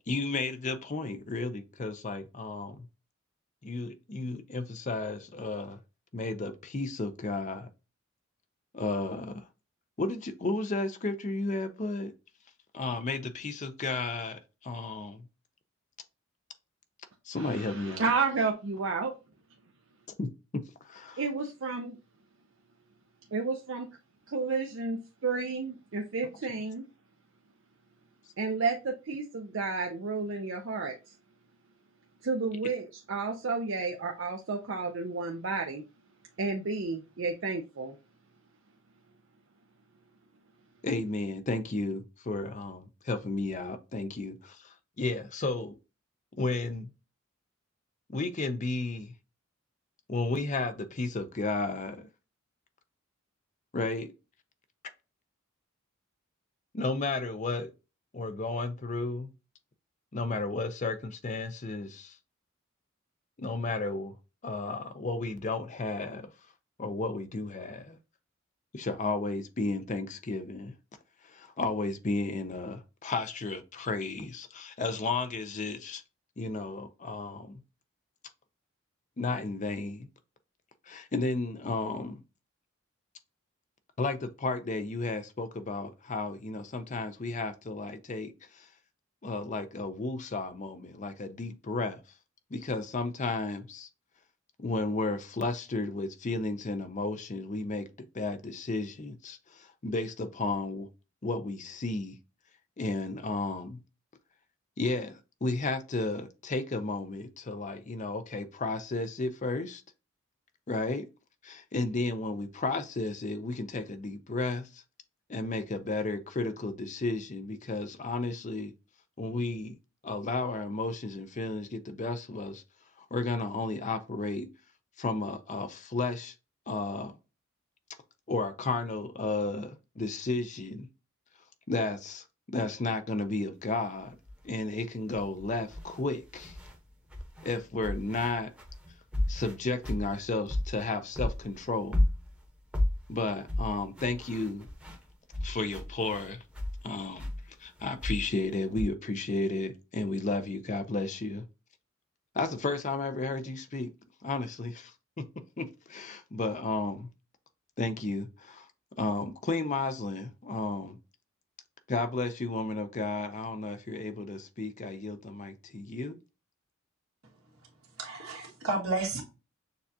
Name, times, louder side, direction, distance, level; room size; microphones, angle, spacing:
voice 1, 0.1-2.9 3.6-5.8 6.1-7.7 8.7-9.5 10.0-12.1 12.7-15.3 17.3-18.1 20.2-21.2 40.8-45.8 46.4-46.9 48.1-49.1 50.1-52.1 53.7-54.1 56.7-57.7 58.1-59.3 60.1-62.2 63.4-64.1 64.4-66.3 66.8-68.0 68.7-70.7 71.2-76.0 76.4-77.6 79.2-80.1 80.9-82.2 84.0-88.7 89.2-92.0 92.5-93.9 94.6-97.8 98.1-100.9 101.2-102.2 102.8-103.8 104.8-109.8 110.7-111.1 111.4-114.8 115.3-118.7 119.2-119.8 120.0-122.6 123.0-124.5 125.0-126.3 126.7-127.2 128.3-130.9 131.7-134.2 134.4-136.6 137.4-138.5 139.3-142.0 143.1-144.7 145.4-146.4 146.8-147.3 147.6-151.4 152.3-153.9 154.2-155.2 155.6-157.1 157.8-158.7 159.0-161.0 161.9-166.2, left 3 dB, 35° left, 0.5 m, -33 dB
voice 2, 17.3-19.2 21.2-22.0 23.3-23.9 24.3-26.9 28.4-31.1 32.2-35.8 36.4-37.9, right 4 dB, 65° right, 0.6 m, -31 dB
sound 1, 134.2-134.5 135.1-136.8 137.1-140.9 141.2-146.8 147.2-148.8, left 1 dB, 5° right, 0.9 m, -33 dB
voice 3, 168.0-169.2, right 2 dB, 90° right, 1.7 m, -31 dB
6.7 x 2.4 x 2.7 m
head